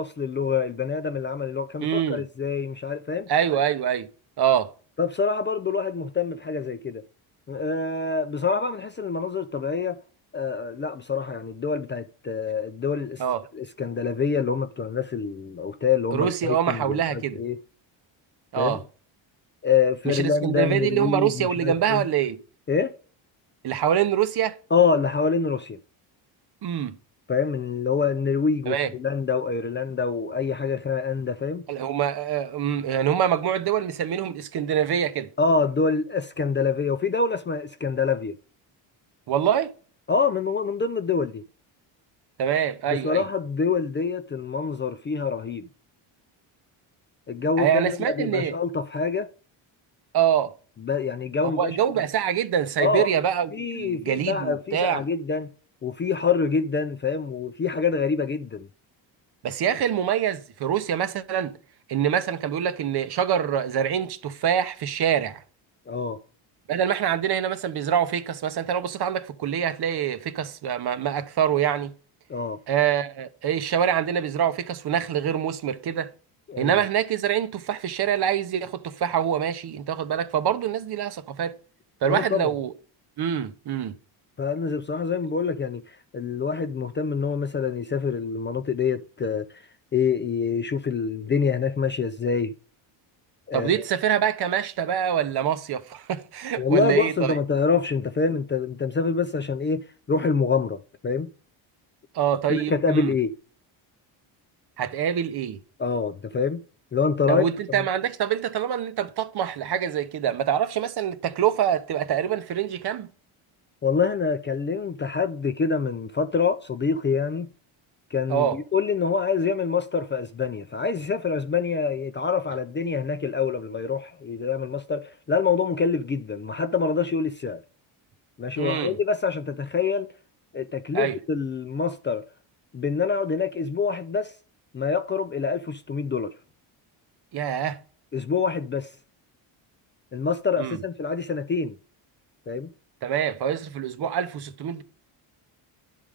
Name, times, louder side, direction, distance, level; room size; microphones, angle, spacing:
voice 1, 0.0-3.3 5.0-7.0 7.5-10.0 10.3-13.2 13.5-17.6 18.6-18.8 19.6-22.0 22.7-23.0 24.7-25.8 27.3-31.7 35.4-38.3 40.1-41.4 42.9-45.7 47.3-49.3 50.8-51.8 52.8-53.1 53.5-55.5 55.8-58.7 65.9-66.2 72.3-72.6 76.5-76.8 82.1-82.5 84.4-89.5 89.9-92.5 93.5-93.8 96.6-101.3 102.5-103.3 105.8-106.6 106.9-107.5 113.8-117.5 118.1-127.6 128.4-130.1 130.5-132.2 132.7-134.4 134.7-136.3 138.1-138.9 140.1-141.7 142.5-142.7, left 5 dB, 25° left, 0.4 m, -26 dB
voice 2, 1.8-2.2 3.3-4.1 4.4-4.7 13.2-13.4 16.1-17.4 18.5-18.8 20.1-22.4 23.6-24.6 26.6-26.9 28.7-28.9 31.7-35.3 39.3-39.7 42.4-43.2 47.6-48.5 50.1-50.5 51.6-55.0 59.4-61.6 61.9-65.4 66.7-71.9 72.7-76.1 76.6-81.5 82.0-82.7 83.2-83.9 93.5-97.3 102.1-103.1 104.8-105.6 107.3-113.1 118.3-118.6 128.6-129.0 130.9-131.2 137.3-137.8 140.6-140.8 143.0-144.8, right 9 dB, 50° right, 0.8 m, -25 dB
10.0 x 3.8 x 4.9 m
cardioid pair, 85°, 50 cm